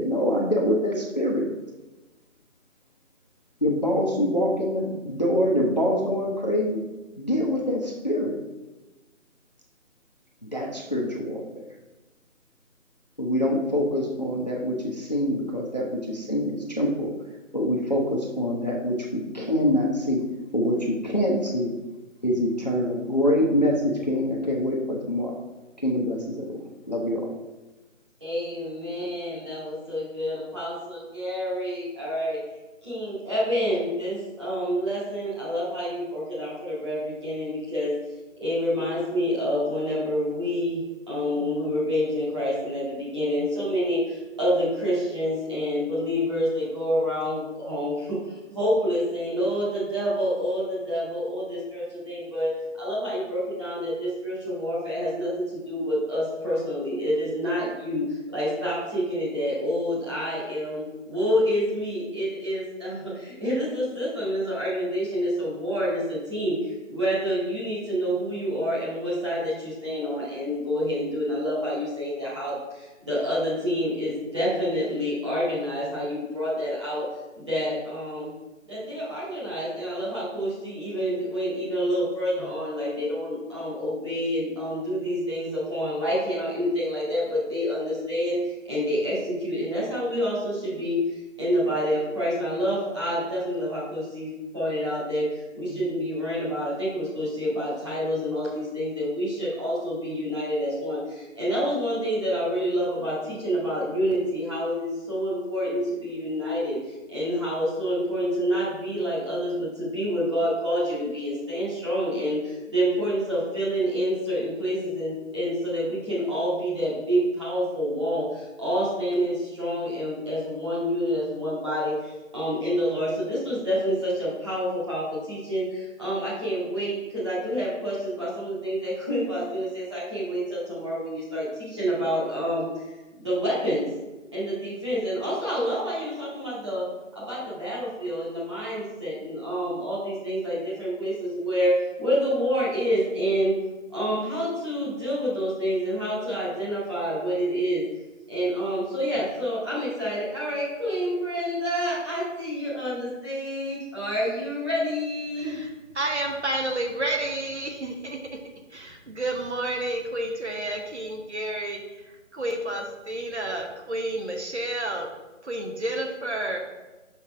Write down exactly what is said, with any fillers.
You know, I dealt with that spirit. Your boss, you walk in the door, your boss going crazy. Deal with that spirit. That's spiritual warfare. But we don't focus on that which is seen, because that which is seen is temporal. But we focus on that which we cannot see. But what you can't see is eternal. Great message, King. I can't wait for tomorrow. Kingdom blessings, everyone. Love you all. Amen. That was so good, Apostle Gary. All right. King Eben, this um lesson, I love how you broke it out from the very beginning, because it reminds me of whenever we, um, when we were babes in Christ, and at the beginning, so many other Christians and believers, they go around um, hopeless, saying, oh, the devil, oh, the devil, oh, this spiritual thing. But I love how you broke it down that this spiritual warfare has nothing to do with us personally. It is not you. Like, stop taking it that, oh, I am, woe is me. It is, uh, it is a system, it's an organization, it's a war, it's a team. Whether you need to know who you are and what side that you're staying on, and go ahead and do it. And I love how you're saying that, how the other team is definitely organized, how you brought that out, that um that they're organized. And I love how Coach T even went even a little further on, like they don't um obey and um do these things upon liking or anything like that, but they understand and they execute. And that's how we also should be in the body of Christ. And I love, I definitely love how Coach T pointed out that we shouldn't be worrying about, I think it was Coach T, about titles and all these things, that we should also be united as one. And that was one thing that I really love about teaching about unity, how it is so important to be united, and how it's so important to not be like others, but to be what God called you to be, and stand strong, and the importance of filling in certain places, and, and so that we can all be that big, powerful wall, all standing strong and as one unit, as one body um, in the Lord. So this was definitely such a powerful, powerful teaching. Um, I can't wait, because I do have questions about some of the things that Queen Faustina says. So I can't wait till tomorrow when you start teaching about um, the weapons and the defense. And also, I love how you were talking about the about the battlefield and the mindset and um, all these things, like different places where where the war is, and um, how to deal with those things and how to identify what it is. And um, so yeah, so I'm excited. All right, Queen Brenda, I see you on the stage. Are you ready? I am finally ready. Good morning, Queen Treya, King Gary, Queen Faustina, Queen Michelle, Queen Jennifer,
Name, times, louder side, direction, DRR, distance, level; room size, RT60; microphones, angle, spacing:
voice 1, 0.0-1.5 3.6-6.8 7.2-8.4 10.4-11.7 13.2-17.1 17.5-20.2 20.5-21.7 22.2-25.4 25.8-26.6 26.9-27.3, equal, 35° left, -1 dB, 0.7 m, -25 dB
voice 2, 28.2-32.4 32.8-37.9 38.4-77.1 77.4-78.3 78.7-133.9 134.3-136.8 137.1-143.5 143.9-147.8 148.3-155.5, equal, 20° right, -8 dB, 2.1 m, -28 dB
voice 3, 155.4-155.7 155.9-158.2 158.7-161.8 162.3-165.1 165.4-166.6, right 1 dB, 55° right, 2 dB, 1.1 m, -30 dB
5.8 x 5.7 x 4.8 m, 1.1 s
figure-of-eight pair, 180°, 39 cm